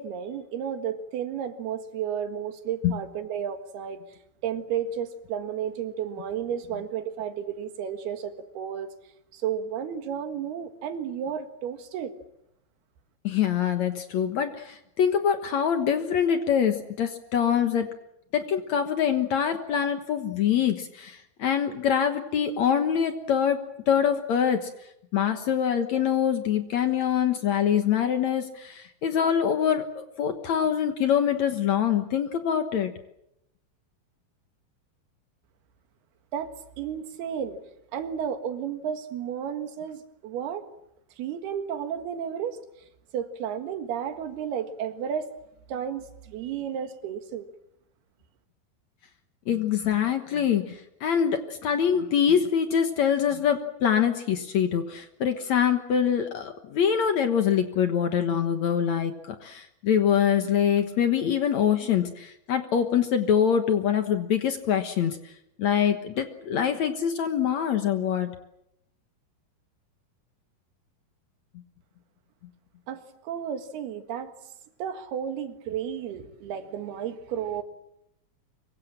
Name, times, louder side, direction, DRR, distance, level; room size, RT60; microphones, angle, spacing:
voice 1, 0.0-4.0 4.4-8.9 9.3-12.1 36.3-37.6 37.9-40.7 41.2-42.9 43.1-45.3 45.7-47.5 72.9-74.3 74.8-77.6, right 8 dB, 85° right, 8 dB, 3.7 m, -32 dB
voice 2, 13.2-17.9 18.3-24.7 25.1-32.9 49.5-65.3 65.6-68.3, left 8 dB, 60° left, 7 dB, 2.2 m, -24 dB
25.0 x 23.0 x 7.5 m, 0.81 s
omnidirectional pair, 4.4 m